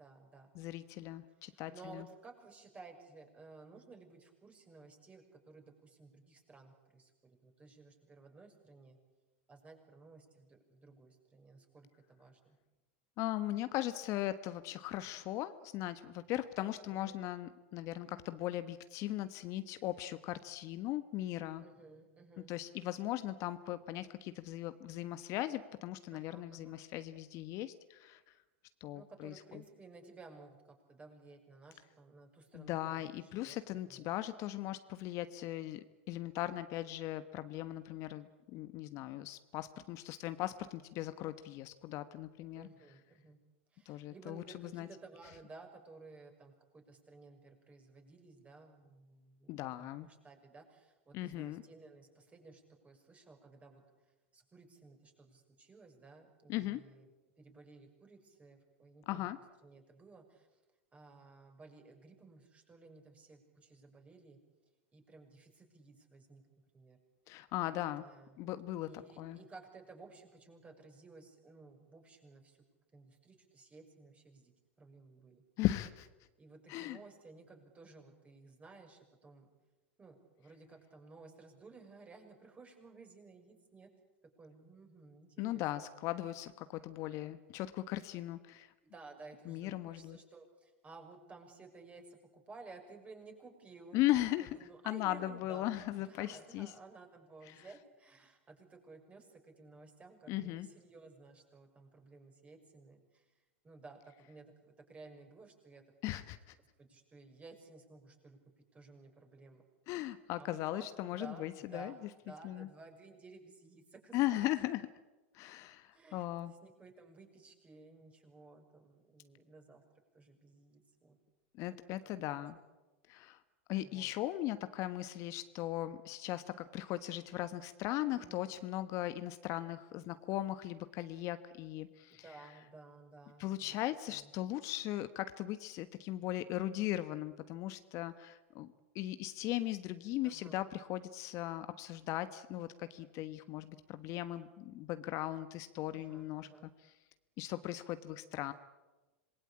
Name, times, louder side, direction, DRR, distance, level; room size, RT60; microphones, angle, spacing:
voice 1, 0.0-0.5 1.5-9.0 9.5-12.4 16.9-17.2 21.6-22.5 26.1-26.8 28.9-34.1 42.5-43.4 43.7-53.8 54.3-57.1 57.4-59.3 59.6-60.6 60.9-64.4 64.9-67.0 68.0-68.4 68.9-72.6 72.9-74.5 74.8-75.4 76.4-79.5 80.0-83.9 84.4-85.9 88.8-94.1 94.4-95.7 96.0-103.3 103.6-106.2 106.8-108.4 108.7-109.6 110.4-114.5 115.9-116.3 116.6-119.8 120.1-121.2 122.3-122.6 123.8-124.1 128.1-128.6 132.1-133.8 134.1-134.3 140.2-140.7 145.9-146.7, right 3 dB, 20° right, 4 dB, 6.5 m, -56 dB
voice 2, 0.5-2.1 13.2-21.6 22.5-28.2 28.8-29.4 32.5-42.7 43.8-44.9 49.5-50.1 51.1-51.6 56.5-56.8 59.1-59.4 67.3-68.0 68.4-68.9 69.2-69.4 75.6-76.1 76.7-77.0 85.4-88.7 89.5-90.2 93.9-94.6 94.9-96.7 97.5-97.6 100.3-100.7 106.0-106.4 109.9-111.9 112.4-112.7 114.1-114.9 115.3-116.5 121.6-122.6 123.1-123.4 123.7-132.2 133.4-146.9 147.4-148.5, left 15 dB, 45° left, 12 dB, 1.3 m, -38 dB
27.0 x 21.5 x 8.7 m, 1.1 s
hypercardioid pair, 95°, 7 cm